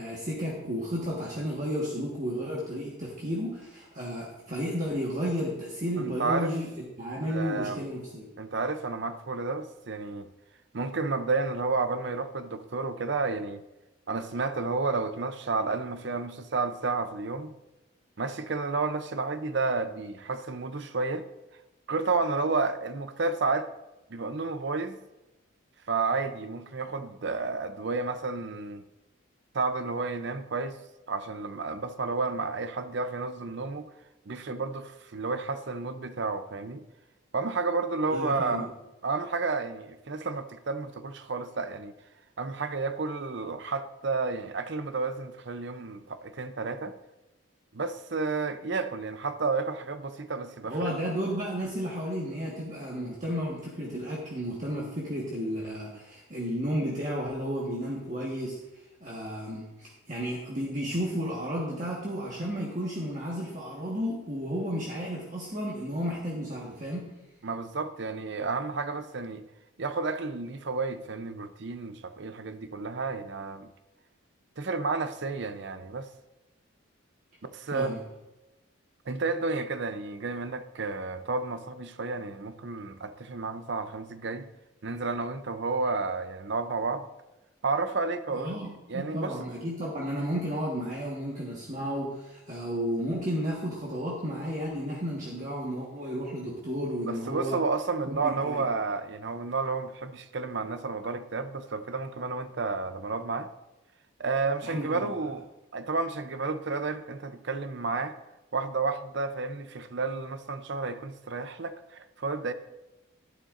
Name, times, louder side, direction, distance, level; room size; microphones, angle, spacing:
voice 1, 0.0-8.3 38.1-38.7 50.6-58.6 59.0-67.1 77.7-78.0 88.3-97.6 98.1-98.7 104.6-105.1, equal, 35° right, 1.4 m, -33 dB
voice 2, 6.0-6.5 7.3-7.8 8.4-10.3 10.7-13.6 14.1-17.5 18.2-21.3 21.9-23.7 24.1-25.0 25.9-28.8 29.5-30.8 31.1-33.9 34.3-36.8 37.3-38.7 39.0-41.9 42.4-46.9 47.7-50.9 67.4-69.4 69.8-73.7 74.6-76.1 77.4-77.9 79.1-84.5 84.8-87.1 87.6-88.6 88.9-89.4 97.1-103.5 104.2-105.5 105.7-108.1 108.5-112.5, right 3 dB, 55° right, 0.6 m, -31 dB
11.5 x 11.0 x 2.6 m
head